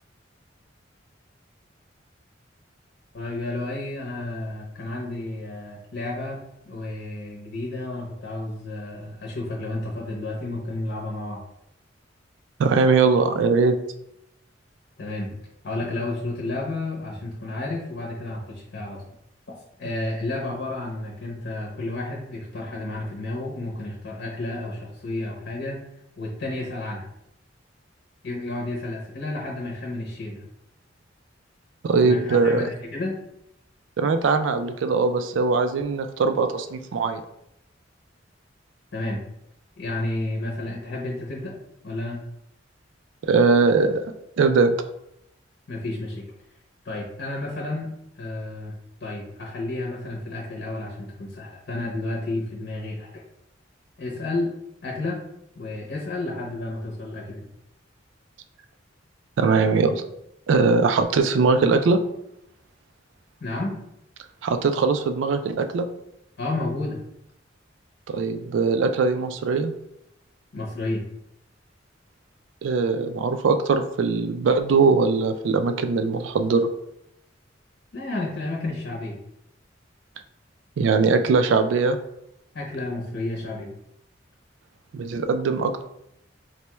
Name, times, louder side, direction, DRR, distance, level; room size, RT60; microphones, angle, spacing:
voice 1, 3.1-11.4 15.0-15.4 15.6-19.0 19.8-25.8 26.2-27.1 28.2-30.5 32.0-33.2 38.9-39.2 39.8-41.6 41.8-42.2 45.7-46.3 46.8-48.7 49.0-53.2 54.0-54.5 54.8-55.2 55.6-57.5 63.4-63.8 66.4-67.0 70.5-71.0 77.9-79.2 82.5-83.7, left 2 dB, 65° left, -2 dB, 0.7 m, -31 dB
voice 2, 12.6-13.7 31.8-32.7 34.0-37.2 43.2-44.0 44.4-44.8 59.4-60.0 60.5-62.0 64.4-65.9 68.1-69.7 72.6-76.7 80.8-82.0 84.9-85.8, right 4 dB, 75° right, 9 dB, 0.3 m, -21 dB
4.2 x 2.2 x 3.0 m, 0.79 s
head